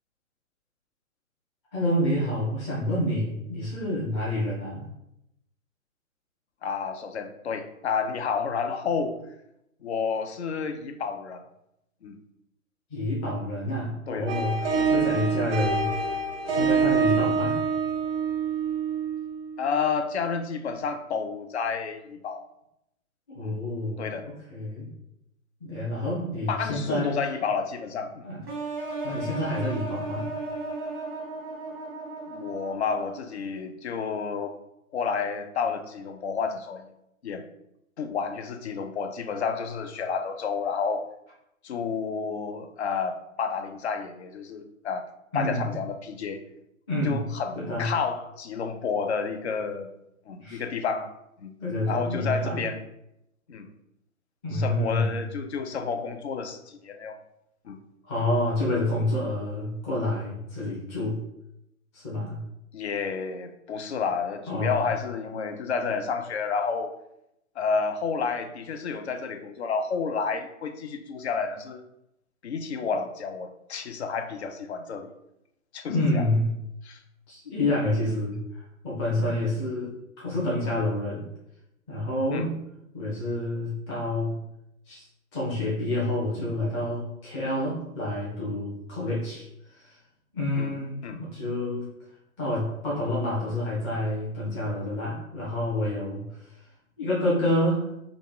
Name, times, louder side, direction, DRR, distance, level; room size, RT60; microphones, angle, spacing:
voice 1, 1.7-4.8 12.9-16.1 16.5-17.6 23.3-24.9 25.6-27.2 28.2-28.4 29.0-30.3 45.3-45.7 46.9-47.3 47.5-47.9 50.4-50.6 51.6-52.6 54.4-55.2 58.0-61.2 61.9-62.4 64.5-64.8 75.9-76.5 77.3-81.3 81.9-82.5 82.9-84.4 84.9-85.1 85.3-89.5 89.8-90.0 90.3-91.9 92.4-96.2 97.0-97.8, left 1 dB, 20° left, -7 dB, 0.9 m, -28 dB
voice 2, 6.6-9.2 9.8-11.4 12.0-12.2 14.1-14.3 14.7-15.4 19.6-22.4 23.4-23.6 24.0-24.3 26.5-28.2 32.3-34.6 34.9-36.9 37.2-37.4 38.0-41.1 41.6-45.1 45.3-46.4 47.0-49.9 50.3-51.1 51.4-51.5 51.9-52.8 53.5-53.7 54.5-57.2 57.6-57.8 62.7-66.9 67.6-71.8 72.4-75.1 75.7-76.2 76.9-77.0 82.3-82.5 90.6-90.8 91.0-91.2, left 5 dB, 55° left, 7 dB, 0.5 m, -30 dB
sound 1, 14.3-19.8, right 5 dB, 45° right, 0.5 m, -26 dB
sound 2, 28.5-33.3, right 2 dB, 10° right, 0.7 m, -35 dB
3.4 x 2.3 x 3.8 m, 0.84 s
figure-of-eight pair, 125°, 41 cm